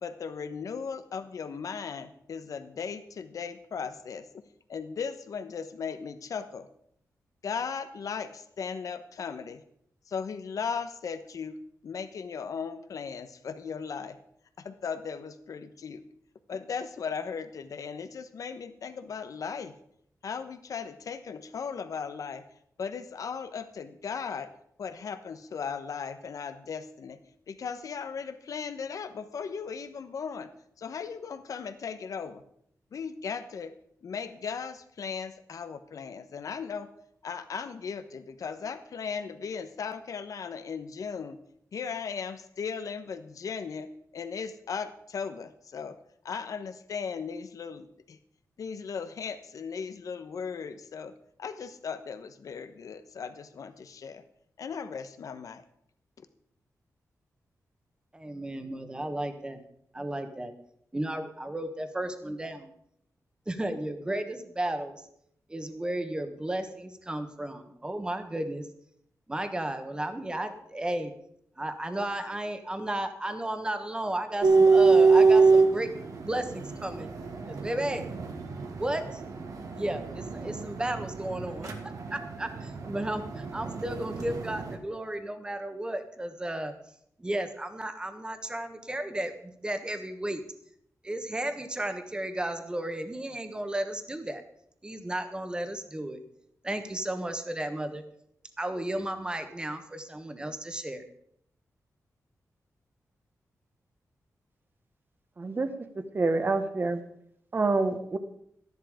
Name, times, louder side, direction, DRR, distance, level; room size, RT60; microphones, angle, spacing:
voice 1, 0.0-4.3 4.7-6.7 7.4-9.6 10.1-11.6 11.8-14.2 14.6-16.0 16.5-19.7 20.2-22.4 22.8-24.5 24.8-27.2 27.5-30.5 30.8-32.4 32.9-33.7 34.0-36.9 37.2-41.4 41.7-46.0 46.2-48.2 48.6-51.1 51.4-54.2 54.6-55.6, left 6 dB, 70° left, 10 dB, 1.0 m, -37 dB
voice 2, 58.1-59.6 59.9-60.5 60.9-62.7 63.5-65.0 65.5-68.7 69.3-71.1 71.6-75.9 76.2-77.1 77.5-78.1 78.8-79.2 79.7-81.7 82.1-86.7 87.2-90.4 91.0-94.4 94.8-96.2 96.6-98.0 98.6-101.0, right 1 dB, 15° right, 7 dB, 1.3 m, -33 dB
sound 1, 74.4-84.8, right 4 dB, 70° right, 1.7 m, -25 dB
voice 3, 105.4-105.7 106.1-107.0 107.5-108.2, right 3 dB, 35° right, 9 dB, 1.2 m, -27 dB
13.0 x 11.0 x 5.0 m, 0.71 s
wide cardioid pair, 125°, 6 cm